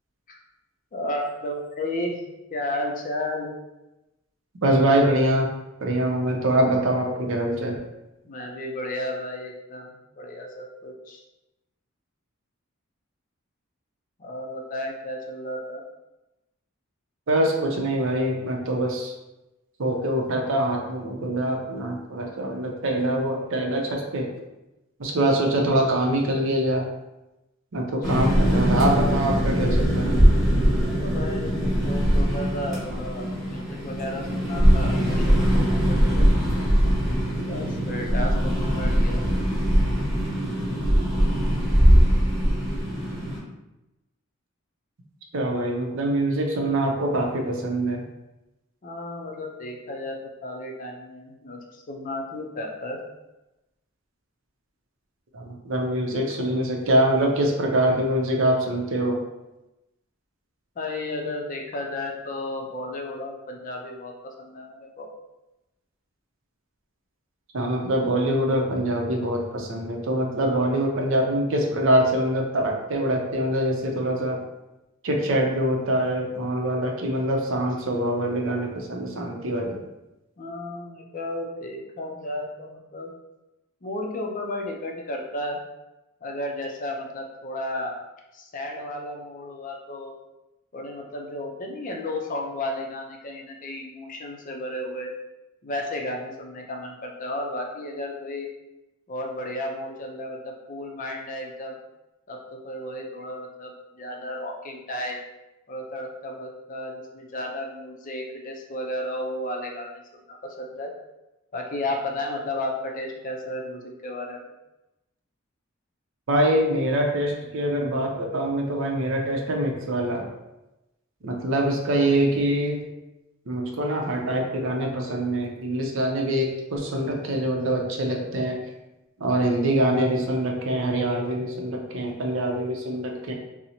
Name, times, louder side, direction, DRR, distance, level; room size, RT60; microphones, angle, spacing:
voice 1, 0.9-2.2 2.5-3.6 8.2-9.9 10.2-11.2 14.2-15.8 28.2-28.5 30.6-36.3 37.4-39.2 48.8-53.0 60.8-65.1 70.4-70.7 80.4-83.1 83.8-85.6 86.2-87.9 88.3-90.1 90.7-95.1 95.6-98.5 99.1-101.7 102.3-105.2 105.7-109.9 110.4-110.9 111.5-114.4, left 1 dB, 40° left, 1 dB, 0.5 m, -33 dB
voice 2, 4.6-5.5 5.8-7.8 17.3-19.1 19.8-24.3 25.0-26.9 27.7-30.2 45.3-48.0 55.3-59.2 67.5-74.4 75.0-79.8 116.3-120.2 121.2-122.8 123.5-128.6 129.2-133.3, right 1 dB, 65° right, 1 dB, 0.6 m, -24 dB
sound 1, 28.0-43.4, equal, ahead, 1.3 m, -21 dB
4.2 x 2.0 x 2.7 m, 0.97 s
head